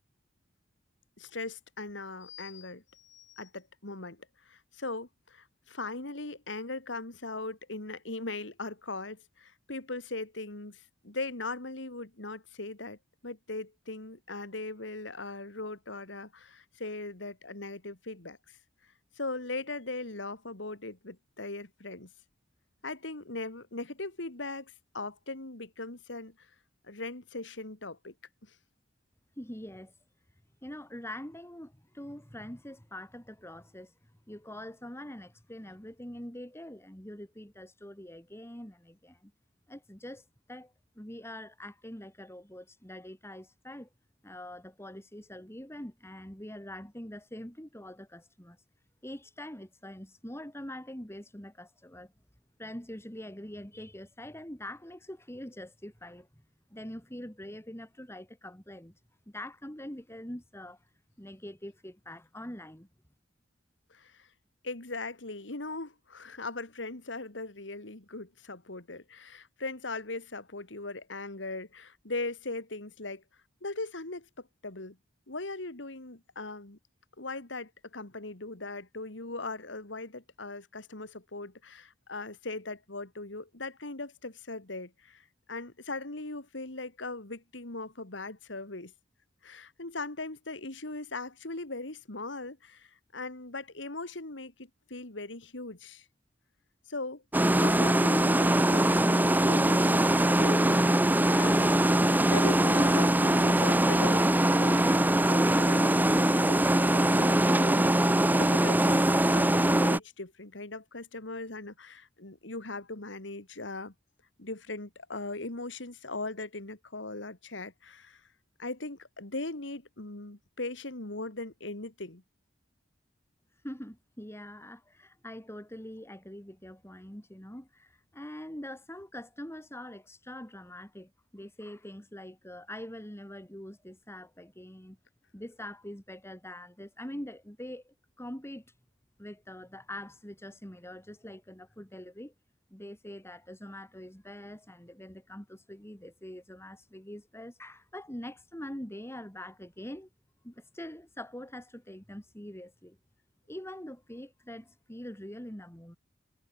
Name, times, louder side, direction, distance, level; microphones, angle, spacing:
voice 1, 1.2-13.0 13.2-18.4 19.2-22.1 22.8-26.3 26.9-28.1 28.5-28.6 63.9-64.3 64.6-73.2 73.6-75.0 75.3-76.8 77.2-88.9 89.4-96.0 96.9-97.2 97.6-101.0 101.3-113.9 114.4-118.2 118.6-122.2, left 2 dB, 80° left, 2.6 m, -39 dB
voice 2, 29.4-29.9 30.6-33.9 34.3-39.3 39.7-40.2 40.5-43.9 44.2-48.6 49.0-52.1 52.6-56.4 56.7-59.0 59.3-60.8 61.2-62.9 123.6-135.0 135.3-138.7 139.2-142.3 142.7-150.1 150.4-153.0 153.5-156.0, left 1 dB, 15° left, 4.7 m, -44 dB
sound 1, 97.3-110.0, right 1 dB, 10° right, 0.9 m, -23 dB
head